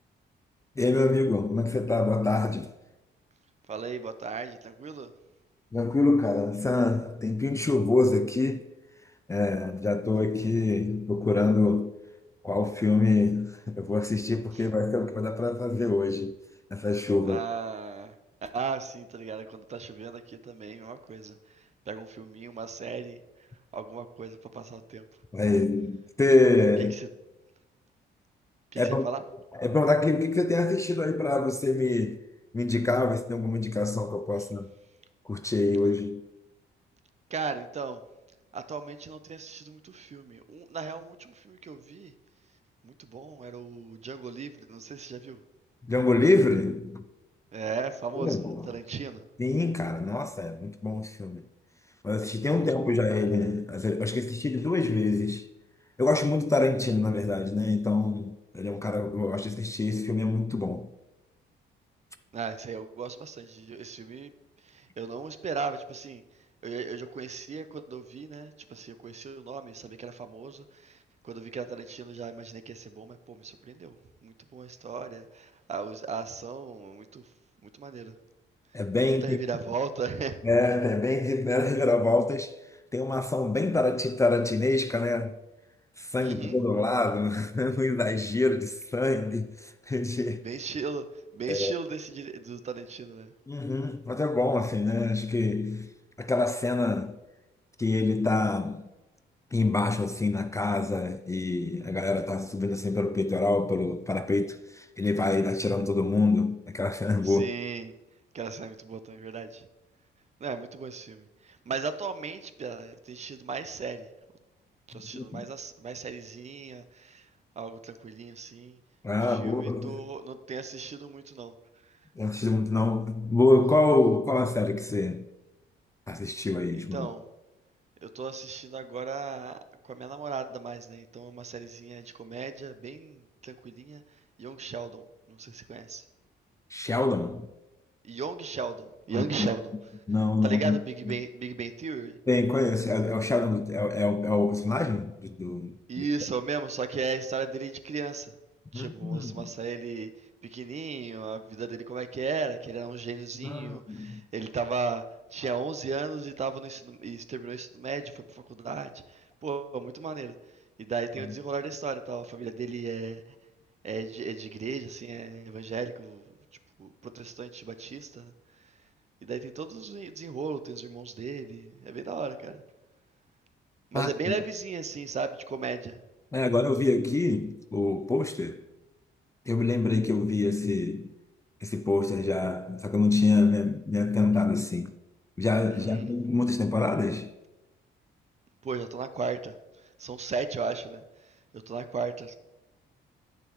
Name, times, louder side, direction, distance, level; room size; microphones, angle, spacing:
voice 1, 0.8-2.7 5.7-8.6 9.3-11.9 12.4-16.3 16.7-17.4 25.3-26.9 28.8-29.0 29.6-32.2 32.5-34.7 35.3-36.2 45.9-47.0 48.2-48.7 49.4-51.4 52.0-55.5 56.0-60.9 78.7-79.4 80.4-82.5 82.9-85.3 86.0-90.4 91.5-91.7 93.5-95.9 96.2-97.2 97.8-98.9 99.5-107.5 115.1-115.4 119.0-120.0 122.2-125.2 126.1-127.1 136.7-137.5 139.2-139.5 140.1-140.8 142.3-146.1 148.7-149.5 153.4-154.2 173.9-174.1 176.3-178.6 179.5-181.1 181.6-184.9 185.4-187.3, left 3 dB, 15° left, 0.4 m, -26 dB
voice 2, 3.7-5.1 14.5-14.7 17.3-18.2 18.4-23.5 23.7-25.1 26.8-27.1 28.7-29.2 37.3-38.0 38.5-42.1 42.8-45.4 47.5-49.2 52.6-53.0 62.3-64.3 64.6-66.2 66.6-74.0 74.2-77.3 77.6-78.2 79.1-80.4 86.2-86.6 90.3-93.3 107.2-107.9 108.3-109.7 110.4-114.1 114.9-117.3 117.6-118.8 119.3-121.5 121.8-122.0 126.7-127.2 128.0-129.6 129.8-136.0 138.0-139.7 140.4-142.2 145.9-148.4 148.7-155.0 155.3-163.4 163.8-166.3 166.8-168.7 169.2-172.6 173.9-176.0 185.7-186.1 188.6-192.4, right 5 dB, 35° right, 0.5 m, -36 dB
8.4 x 6.5 x 3.1 m
cardioid pair, 90°, 20 cm